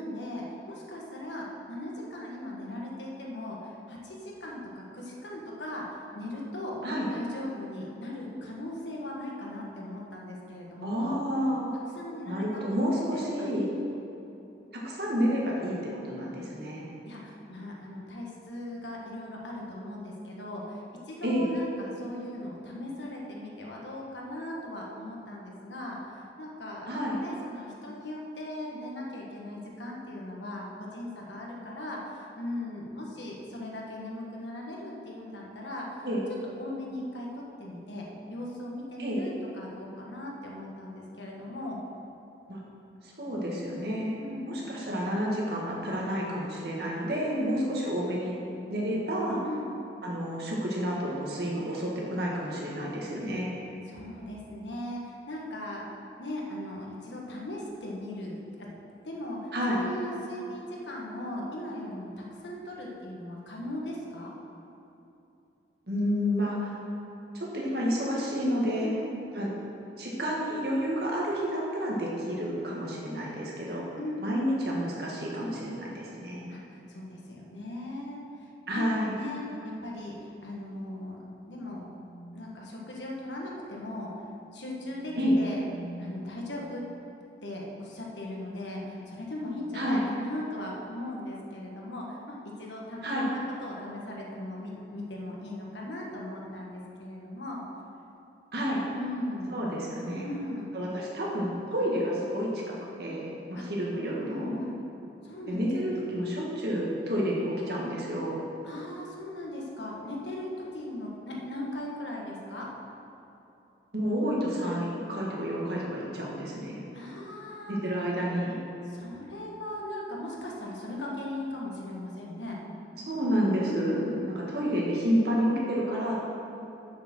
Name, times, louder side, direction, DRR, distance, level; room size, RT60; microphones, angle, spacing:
voice 1, 0.0-6.8 7.1-11.2 11.9-12.4 13.1-13.6 17.0-26.9 27.2-36.1 36.6-37.3 37.6-41.8 44.1-44.6 47.4-47.7 49.4-49.7 53.9-55.8 56.2-58.4 59.0-64.3 68.8-69.2 74.0-74.4 76.5-81.2 81.5-81.8 82.3-84.1 84.5-85.6 86.0-86.8 87.4-97.6 98.9-99.5 100.2-100.7 103.5-103.7 104.0-104.8 105.2-106.0 108.6-112.7 116.9-117.8 118.8-122.6 123.7-124.4, left 1 dB, 85° left, -2 dB, 1.6 m, -38 dB
voice 2, 10.8-11.7 12.3-13.7 14.8-16.8 21.2-21.5 26.9-27.2 36.0-36.2 39.0-39.2 42.5-42.6 43.0-44.1 44.5-48.3 48.7-49.4 50.0-53.5 59.5-59.8 65.9-66.8 67.3-68.9 69.3-69.5 70.0-73.8 74.2-76.4 78.7-79.1 85.2-85.4 89.7-90.0 93.0-93.3 98.5-98.8 99.5-100.3 100.7-104.6 105.5-108.4 113.9-116.8 117.7-118.5 123.0-124.0 124.5-126.1, equal, 60° right, -4 dB, 1.8 m, -30 dB
sound 1, 80.6-82.4 84.6-86.3 88.2-90.6, equal, 65° left, 0.8 m, -49 dB
6.9 x 6.6 x 6.2 m, 2.9 s
head